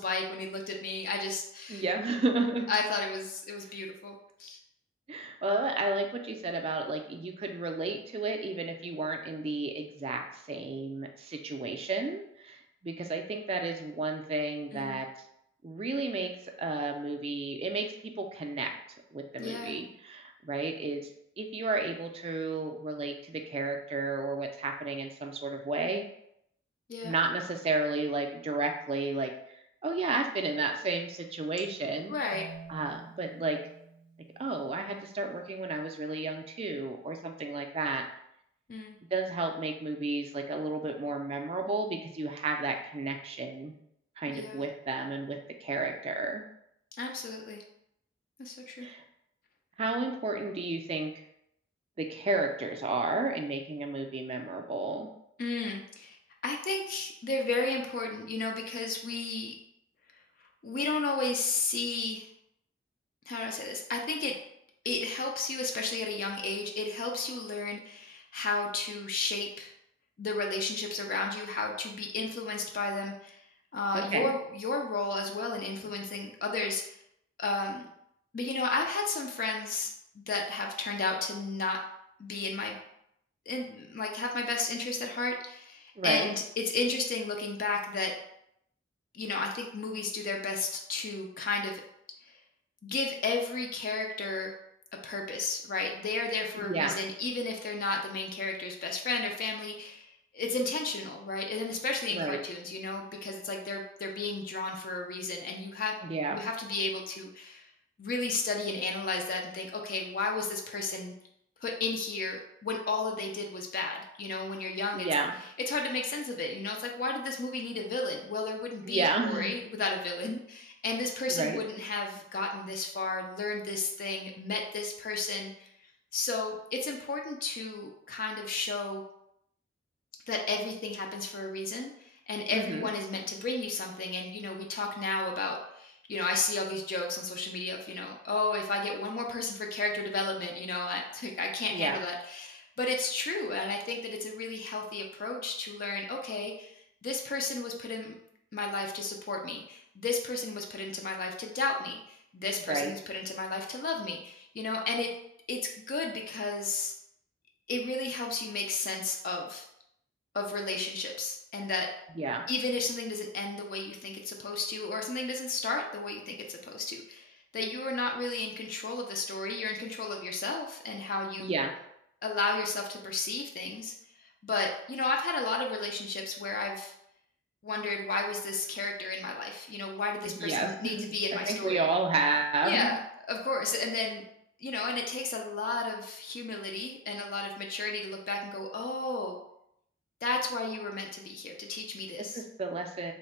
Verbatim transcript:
like when he looked at me. I just, Yeah. I thought it was it was beautiful. Well, I like what you said about, like, you could relate to it even if you weren't in the exact same situation, because I think that is one thing that Mhm. really makes a movie it makes people connect with the Yeah. movie, right? Is if you are able to relate to the character or what's happening in some sort of way, Yeah. not necessarily, like, directly, like, "Oh, yeah, I've been in that same situation," Right. uh, but, like like, "Oh, I had to start working when I was really young too," or something like that, Mm. does help make movies, like, a little bit more memorable because you have that connection kind of Yeah. with them and with the character. Absolutely. That's so true. How important do you think the characters are in making a movie memorable? Mm. I think they're very important, you know, because we we don't always see how do I say this? I think it it helps you, especially at a young age, it helps you learn how to shape the relationships around you, how to be influenced by them. Uh, Okay. your your role as well in influencing others. Um, but you know, I've had some friends that have turned out to not be in my in like have my best interest at heart. Right. And it's interesting looking back that, you know, I think movies do their best to kind of give every character a purpose, right? They are there for a Yeah. reason, even if they're not the main character's best friend or family. It's intentional, right? And then especially in Right. cartoons, you know, because it's like they're they're being drawn for a reason, and you have Yeah. you have to be able to really study and analyze that and think, okay, why was this person put in here when all that they did was bad? You know, when you're young, it's Yeah. it's hard to make sense of it. You know, it's like, why did this movie need a villain? Well, there wouldn't be a Yeah. story without a villain. And this person Right. wouldn't have gotten this far, learned this thing, met this person. So it's important to kind of show that everything happens for a reason and Mhm. everyone is meant to bring you something. And, you know, we talk now about, you know, I see all these jokes on social media of, you know, oh, if I get one more person for character development, you know, I, I can't Yeah. handle that. But it's true. And I think that it's a really healthy approach to learn, okay, this person was put in my life to support me. This person was put into my life to doubt me. This person Right. was put into my life to love me, you know, and it, it's good because it really helps you make sense of of relationships, and that Yeah. even if something doesn't end the way you think it's supposed to, or something doesn't start the way you think it's supposed to, that you are not really in control of the story. You're in control of yourself and how you Yeah. allow yourself to perceive things. But, you know, I've had a lot of relationships where I've wondered, why was this character in my life? You know, why did this Yes. person need to be in I my think we story? all have. Yeah, of course. And then, you know, and it takes a lot of humility and a lot of maturity to look back and go, oh, that's why you were meant to be here, to teach me This is this. the lesson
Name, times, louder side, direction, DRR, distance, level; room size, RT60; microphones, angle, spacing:
voice 1, 0.0-1.8 2.7-4.6 14.7-15.0 19.4-19.7 26.9-27.1 32.1-32.4 38.7-39.0 44.3-44.7 47.0-47.6 48.4-48.9 55.4-56.2 56.4-59.5 60.6-62.3 63.3-64.4 64.8-69.7 70.2-73.4 73.7-77.0 77.4-77.8 78.3-81.8 82.2-82.8 83.5-88.1 89.1-91.8 92.8-94.5 95.0-105.9 106.3-107.6 108.0-111.1 111.6-115.1 115.7-125.7 126.1-129.0 130.3-146.7 147.0-148.1 148.5-155.1 155.5-156.9 157.7-159.7 160.3-161.9 162.5-171.5 172.2-173.9 174.4-176.9 177.6-181.9 182.6-183.0 183.3-184.2 184.6-189.4 190.2-192.4, left 3 dB, 50° left, 2 dB, 0.3 m, -33 dB
voice 2, 1.7-2.6 5.1-15.1 15.6-16.3 16.6-18.7 19.1-21.1 21.4-26.0 27.0-32.1 32.7-33.6 34.4-38.0 39.1-43.7 44.2-46.4 48.8-49.0 49.8-51.1 52.0-55.1 73.9-74.3 86.0-86.3 96.6-97.0 102.1-102.4 106.0-106.4 114.9-115.4 118.9-119.5 121.3-121.6 132.5-132.9 141.7-142.0 152.7-152.9 162.2-162.4 171.4-171.7 180.3-181.0 181.5-182.9 192.3-193.1, right 3 dB, 30° right, 5 dB, 0.3 m, -32 dB
Marimba xylophone, 32.3-35.3, right 2 dB, 85° left, 1.3 m, -49 dB
3.2 x 2.1 x 4.2 m, 0.75 s
head